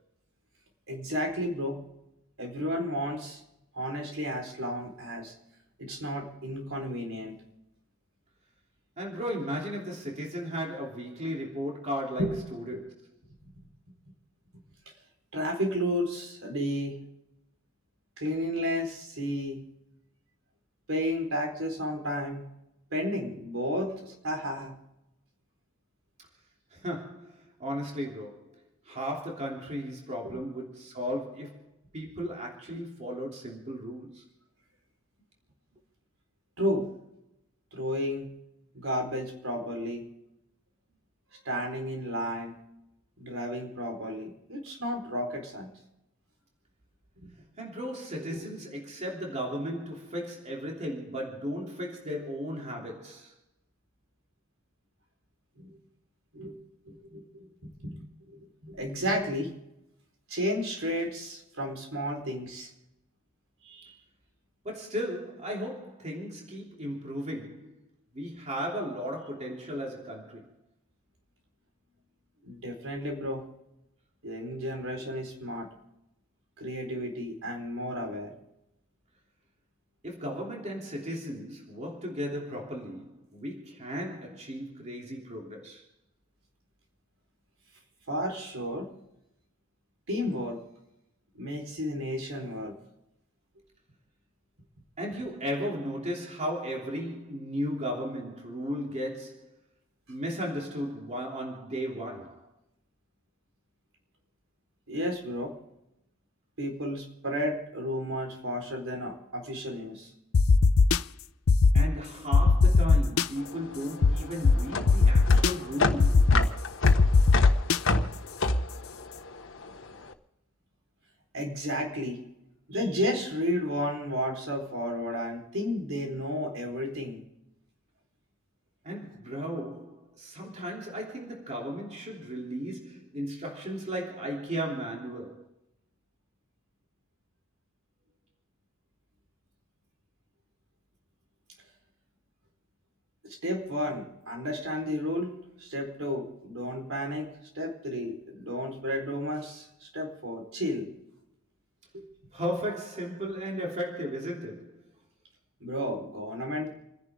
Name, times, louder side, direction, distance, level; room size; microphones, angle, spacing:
voice 1, 0.9-1.8 2.4-3.4 3.7-5.3 5.8-7.4 12.2-12.4 12.7-12.8 15.3-17.0 18.2-19.6 20.9-22.5 22.9-24.7 30.2-30.4 36.6-36.9 37.7-38.3 38.7-40.1 41.4-42.6 43.2-45.7 47.2-47.3 48.2-48.5 55.6-55.8 56.3-56.6 56.8-57.5 57.8-59.5 60.3-62.7 63.6-64.0 72.4-73.5 74.2-75.7 76.6-78.3 88.1-88.9 90.1-90.6 91.3-92.7 104.9-105.5 106.6-110.1 121.3-122.2 122.7-127.2 143.2-147.3 147.5-150.9 151.9-152.0 155.6-156.7, equal, 75° right, 4.3 m, -32 dB
voice 2, 9.0-12.9 26.7-28.5 28.8-31.7 31.9-34.3 47.6-53.3 64.6-67.8 68.1-70.5 80.0-85.8 95.0-99.6 100.1-102.5 111.7-116.4 128.8-135.5 152.3-154.9, equal, 35° right, 3.1 m, -35 dB
sound 1, 110.3-111.0 111.5-111.9 112.3-113.3 114.0-114.1 114.4-114.5 114.9-115.5 116.0-116.4 116.9-117.8, left 4 dB, 80° left, 0.5 m, -18 dB
sound 2, 113.4-119.9, left 2 dB, 65° left, 1.3 m, -29 dB
29.5 x 11.0 x 3.7 m
head